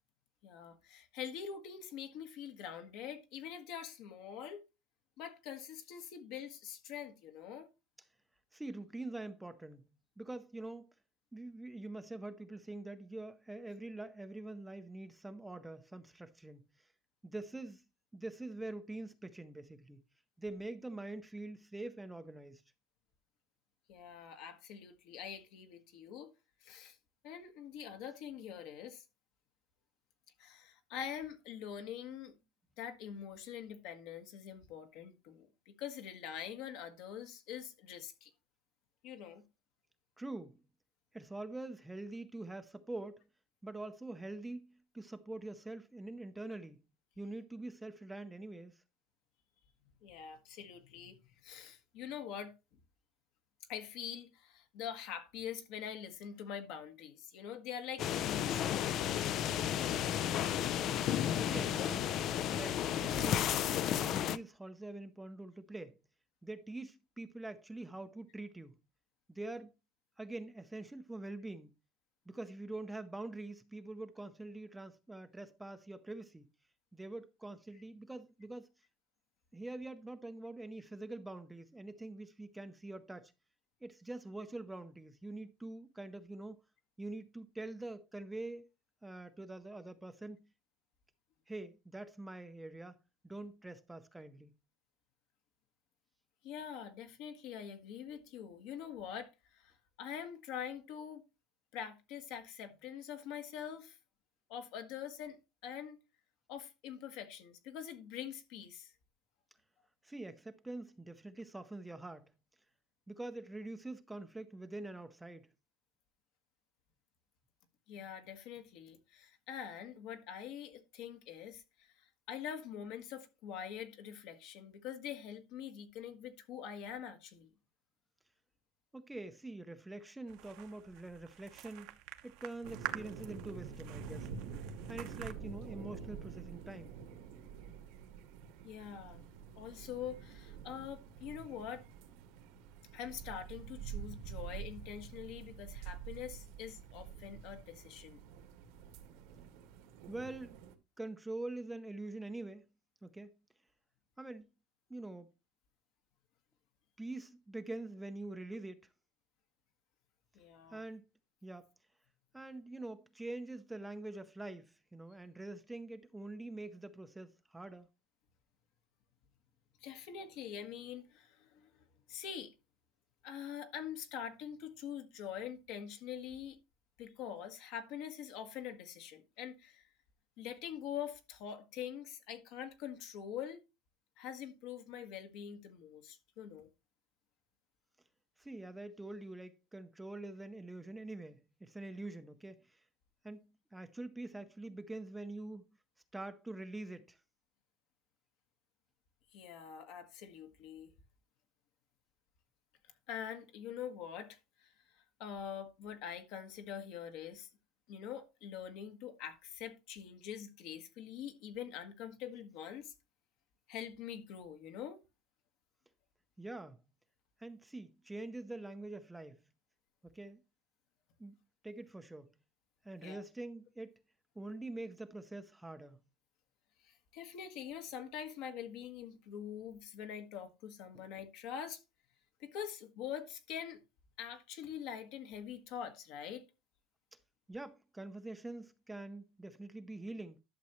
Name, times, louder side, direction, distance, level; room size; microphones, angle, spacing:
voice 1, 0.4-4.6 5.2-7.7 23.9-26.3 26.6-27.0 27.2-29.0 30.4-32.3 32.8-38.3 39.0-39.4 50.0-52.5 53.7-60.2 96.4-101.2 101.7-104.0 104.5-105.4 105.6-106.0 106.5-108.9 117.9-127.5 138.6-139.2 139.5-141.8 142.9-148.2 160.3-160.8 169.8-171.7 172.1-172.5 173.2-176.6 177.0-179.9 180.4-183.6 184.2-186.7 199.3-200.9 203.1-207.5 207.9-212.9 213.7-215.0 223.0-223.2 226.8-231.8 232.4-233.8 234.2-236.4, left 9 dB, 60° left, 1.5 m, -45 dB
voice 2, 8.5-9.9 10.2-10.9 11.3-16.9 17.2-17.8 18.1-20.0 20.4-22.6 40.2-40.6 41.1-43.2 43.6-46.8 47.2-48.8 61.4-62.1 62.5-63.6 63.9-66.0 66.4-68.8 69.3-69.7 70.2-71.7 72.3-76.5 76.9-78.7 79.5-83.3 83.8-86.6 87.0-88.7 89.0-90.5 91.5-93.0 93.2-94.6 110.0-112.3 113.1-115.5 128.9-131.9 132.2-134.3 134.9-137.0 150.1-150.6 151.0-152.6 153.0-153.3 154.2-154.5 154.9-155.3 157.0-158.8 160.7-161.1 161.4-161.7 162.3-167.9 188.4-192.8 193.2-195.6 196.1-197.2 216.4-216.8 217.4-219.4 220.0-220.4 221.2-221.4 221.6-222.3 222.8-223.9 224.4-226.0 230.9-231.0 237.5-240.4, right 2 dB, 5° right, 0.6 m, -45 dB
sound 1, 58.0-64.4, left 10 dB, 40° left, 0.4 m, -33 dB
sound 2, 130.3-135.3, right 16 dB, 65° right, 0.9 m, -47 dB
sound 3, 132.6-150.7, right 7 dB, 80° right, 1.7 m, -48 dB
11.5 x 6.8 x 3.0 m
cardioid pair, 165°, 0 cm